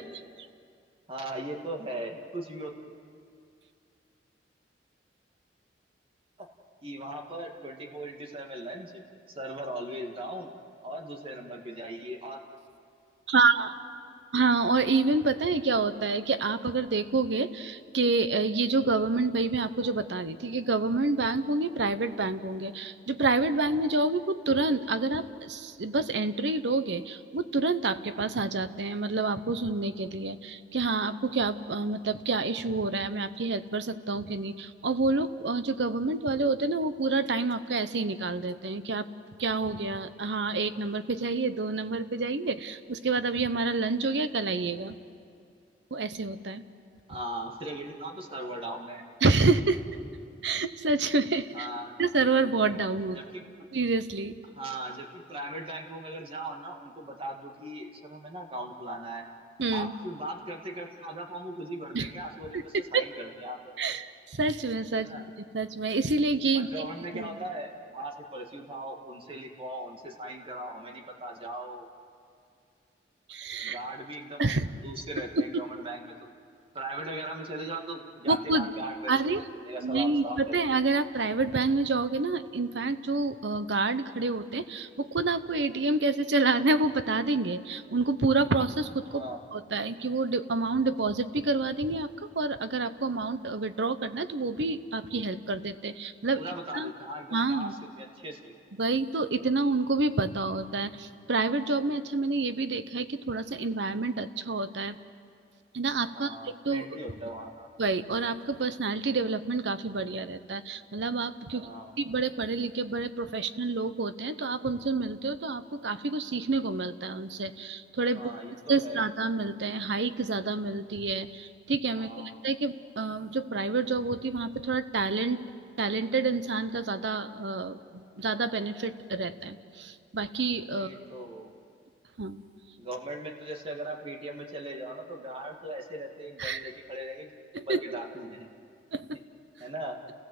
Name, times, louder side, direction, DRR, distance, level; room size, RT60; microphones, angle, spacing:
voice 1, 1.1-2.7 6.4-6.5 6.8-9.0 9.4-10.5 10.8-12.4 47.1-49.0 51.5-51.9 53.1-53.4 54.5-59.2 59.7-63.7 65.0-65.2 66.5-71.9 73.6-74.5 74.8-76.3 76.7-79.3 79.7-80.6 89.1-89.4 96.3-98.6 106.1-107.7 111.5-111.9 118.1-119.1 122.0-122.5 130.7-131.5 132.8-137.3 137.7-138.4 139.6-140.0, right 1 dB, 30° right, 2 dB, 2.0 m, -39 dB
voice 2, 13.3-13.7 14.3-39.1 39.4-45.0 45.9-46.6 49.2-49.8 50.4-51.7 52.0-53.2 53.7-54.3 59.6-59.9 61.9-62.1 62.9-63.0 63.8-65.1 65.5-66.9 67.1-67.4 73.3-73.8 74.4-74.7 75.4-75.6 78.3-78.7 79.1-79.4 79.8-89.2 89.5-92.1 92.4-96.9 97.3-97.7 98.8-105.0 105.7-106.9 107.8-111.7 112.0-118.3 118.7-125.4 125.8-130.9 132.2-132.4 136.4-136.6 137.5-137.8 138.9-139.1, right 3 dB, 90° right, 12 dB, 0.9 m, -28 dB
29.5 x 16.5 x 7.9 m, 2.3 s
head